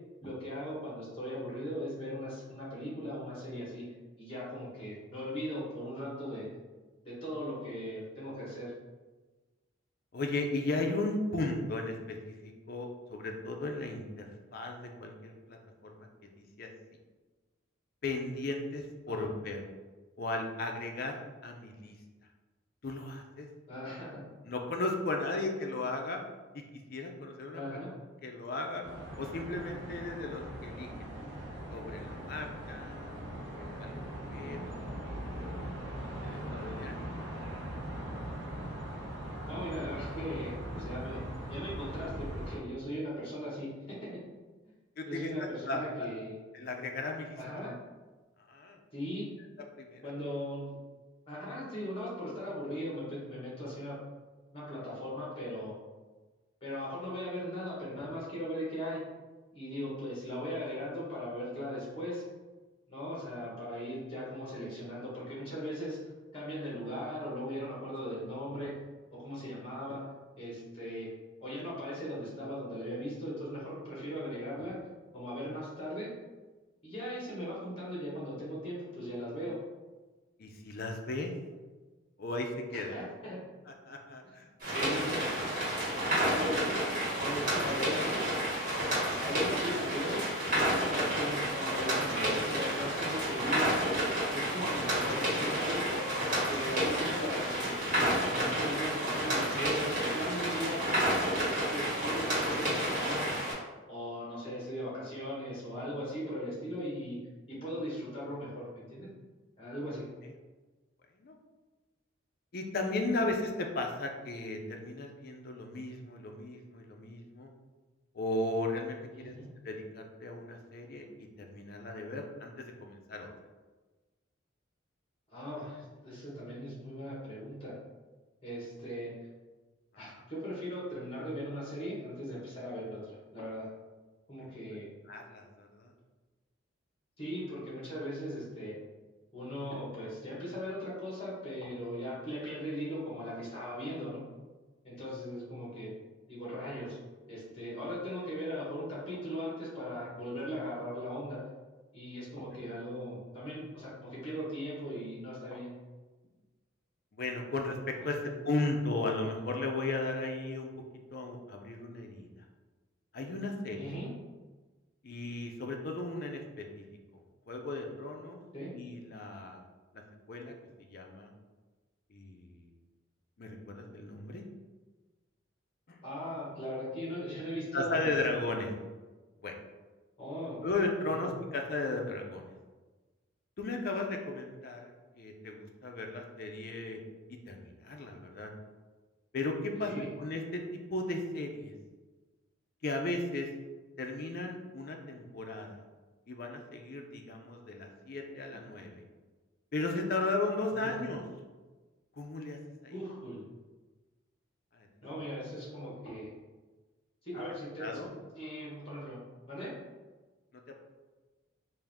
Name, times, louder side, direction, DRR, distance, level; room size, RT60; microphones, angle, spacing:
voice 1, 0.2-3.9 4.2-6.5 7.0-8.7 19.1-19.3 23.7-24.2 27.5-27.9 39.5-44.2 45.1-46.4 47.3-47.7 48.9-49.3 50.0-50.7 51.3-54.0 54.5-55.7 56.6-59.0 59.5-62.2 62.9-66.0 66.3-68.7 69.1-70.0 70.4-71.1 71.4-74.8 75.1-76.1 76.8-79.6 82.7-83.4 84.7-85.5 86.2-86.8 87.2-88.3 89.2-90.2 90.7-93.7 94.3-96.0 96.3-101.1 101.6-103.4 103.9-107.2 107.5-109.1 109.6-110.1 119.1-119.5 125.3-127.7 128.4-129.1 129.9-133.7 134.3-134.9 137.2-138.8 139.3-144.2 144.8-145.9 146.3-147.0 147.3-151.4 151.9-155.7 158.0-158.4 163.7-164.1 168.5-168.7 176.0-178.1 180.2-180.6 181.0-181.3 189.8-190.1 200.7-201.0 202.9-203.4 205.0-206.3 207.2-208.1 208.4-209.2 209.5-209.7, equal, 30° left, -6 dB, 1.3 m, -39 dB
voice 2, 10.1-16.1 16.4-16.7 18.0-19.6 20.2-21.9 22.8-23.5 24.5-26.2 26.5-26.6 26.9-27.6 28.2-28.8 29.2-30.9 31.7-34.0 34.3-35.9 36.2-37.2 45.0-45.3 45.7-46.1 46.5-47.4 48.5-48.8 49.8-50.0 71.6-71.7 80.4-81.3 82.2-83.0 83.8-84.5 87.9-88.1 97.2-97.3 111.2-111.4 112.5-117.5 118.1-119.3 119.6-123.3 135.1-135.9 157.1-158.2 158.4-160.7 161.1-162.3 163.1-163.9 165.0-166.8 167.5-168.4 168.7-169.6 170.3-170.5 170.8-171.3 172.1-172.6 173.4-174.4 175.9-176.0 177.7-178.7 179.4-179.6 180.6-182.5 183.6-184.9 185.2-187.0 187.5-188.5 189.3-189.9 190.2-191.7 192.8-193.5 194.0-195.8 196.3-199.0 199.7-201.2 202.2-202.9 204.7-205.1 207.8-208.1, left 2 dB, 50° left, 3 dB, 0.5 m, -36 dB
sound 1, 28.8-42.6, equal, 65° right, 0.7 m, -40 dB
sound 2, 84.6-103.5, equal, 40° right, 1.5 m, -31 dB
3.5 x 2.6 x 3.5 m, 1.2 s
head